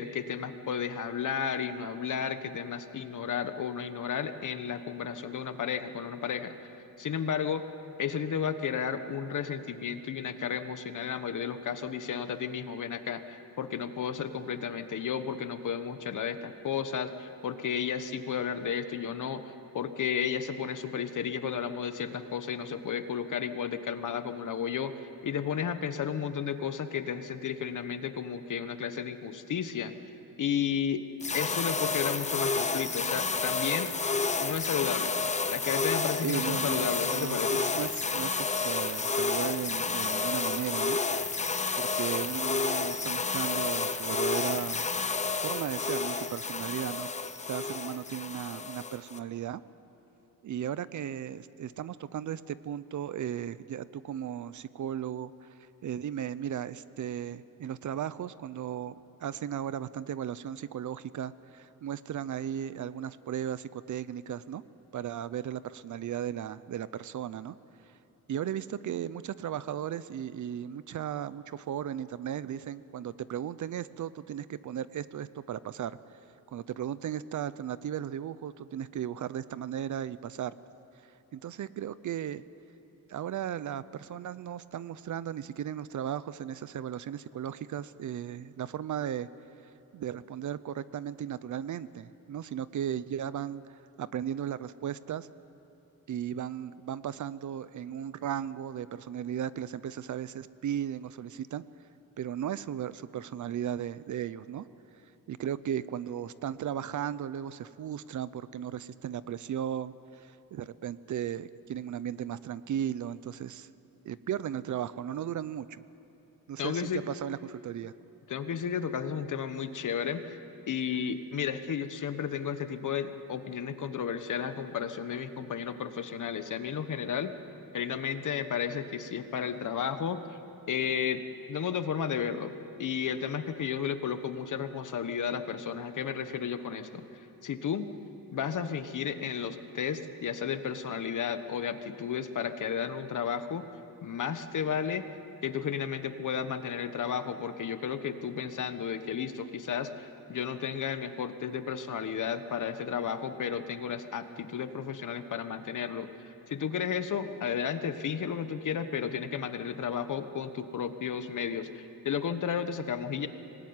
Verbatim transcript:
qué temas puedes hablar y no hablar, qué temas ignorar o no ignorar en la conversación de una pareja, con una pareja. Sin embargo, eso te va a crear un resentimiento y una carga emocional en la mayoría de los casos, diciéndote a ti mismo, ven acá, porque no puedo ser completamente yo, porque no podemos charlar de estas cosas, porque ella sí puede hablar de esto y yo no, porque ella se pone súper histérica cuando hablamos de ciertas cosas y no se puede colocar igual de calmada como lo hago yo, y te pones a pensar un montón de cosas que te hacen sentir genuinamente como que una clase de injusticia, y eso me puede crear mucho más conflicto. O sea, también no es saludable. La que a veces me parece que no es saludable, ¿no te parece? No es saludable de ninguna manera, ¿no? Porque uno está mostrando su verdadera forma de ser, ¿no? Su personalidad, ¿no? Cada ser humano tiene una, una personalidad. Y ahora que estamos tocando este punto, eh, ya tú como psicólogo, eh, dime, mira, este, en los trabajos, cuando hacen ahora bastante evaluación psicológica, muestran ahí algunas pruebas psicotécnicas, ¿no? Para ver la personalidad de la, de la persona, ¿no? Y ahora he visto que muchos trabajadores y, y mucha, mucho foro en internet dicen, cuando te pregunten esto, tú tienes que poner esto, esto para pasar. Cuando te pregunten esta alternativa de los dibujos, tú tienes que dibujar de esta manera y pasar. Entonces creo que ahora las personas no están mostrando ni siquiera en los trabajos, en esas evaluaciones psicológicas, eh, la forma de, de responder correctamente y naturalmente, ¿no? Sino que ya van aprendiendo las respuestas y van, van pasando en un rango de personalidad que las empresas a veces piden o solicitan, pero no es su, su personalidad de, de ellos, ¿no? Y creo que cuando están trabajando luego se frustran porque no resisten la presión, de repente quieren un ambiente más tranquilo, entonces eh, pierden el trabajo, no, no duran mucho. No sé si te ha pasado en la consultoría. Tengo que decir que tocaste un tema muy chévere y mira, es que yo siempre tengo este tipo de opiniones controversiales a comparación de mis compañeros profesionales. Y a mí en lo general, genuinamente me parece que si es para el trabajo, eh, tengo dos formas de verlo. Y el tema es que yo le coloco mucha responsabilidad a las personas. ¿A qué me refiero yo con esto? Si tú vas a fingir en los test, ya sea de personalidad o de aptitudes para que hagan un trabajo, más te vale que tú genuinamente puedas mantener el trabajo, porque yo creo que tú pensando de que listo, quizás yo no tenga el mejor test de personalidad para este trabajo, pero tengo las aptitudes profesionales para mantenerlo. Si tú crees eso, adelante, finge lo que tú quieras, pero tienes que mantener el trabajo con tus propios medios. De lo contrario, te sacamos y ya.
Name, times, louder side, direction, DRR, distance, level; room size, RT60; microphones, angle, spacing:
voice 1, 0.0-6.5 7.0-7.7 8.0-19.4 19.7-29.9 30.4-31.0 31.3-33.9 34.4-35.1 35.5-37.7 116.6-117.0 118.3-120.4 120.7-127.3 127.7-130.4 130.7-131.2 131.5-137.1 137.4-137.9 138.3-143.7 144.0-145.0 145.4-163.3, left 7 dB, 55° left, 10 dB, 1.3 m, -33 dB
sound 1, 31.2-49.2, left 4 dB, 20° left, 0.7 m, -30 dB
voice 2, 36.2-41.0 41.5-44.8 45.4-47.1 47.5-49.6 50.4-64.6 64.9-67.6 68.3-76.0 76.5-80.5 81.3-82.4 83.1-89.3 89.9-95.3 96.1-101.6 102.2-104.6 105.3-113.7 114.0-115.8 116.5-117.9, right 10 dB, 55° right, 16 dB, 0.6 m, -36 dB
26.0 x 19.5 x 9.6 m, 2.9 s
wide cardioid pair, 170°, 36 cm